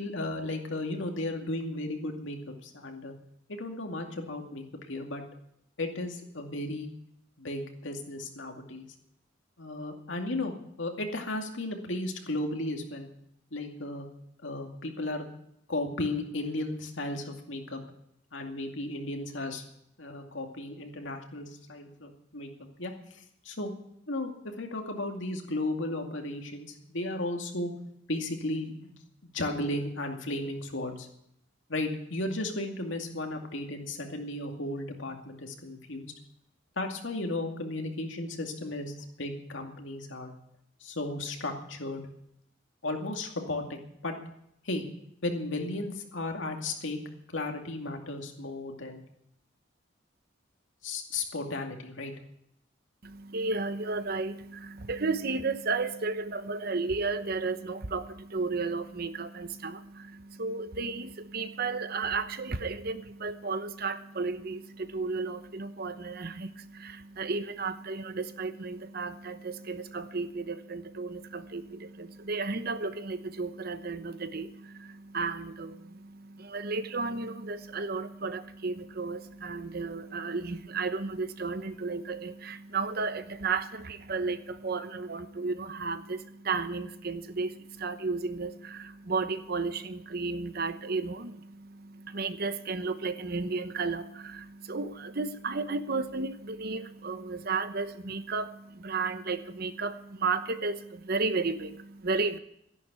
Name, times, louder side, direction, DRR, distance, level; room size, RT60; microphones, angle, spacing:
voice 1, 0.0-3.1 3.5-5.2 5.8-6.9 7.4-8.9 9.6-13.1 13.5-14.1 14.4-15.3 15.7-17.8 18.3-19.6 20.0-22.5 22.8-23.7 24.1-27.7 28.1-28.9 29.2-31.1 31.7-36.1 36.8-40.3 40.8-42.0 42.8-44.1 44.6-44.8 45.2-47.0 47.3-49.0 50.8-52.2, left 2 dB, 75° left, 3 dB, 2.4 m, -35 dB
voice 2, 53.0-102.4, right 4 dB, 50° right, 11 dB, 1.0 m, -33 dB
13.0 x 11.0 x 8.2 m, 0.75 s
head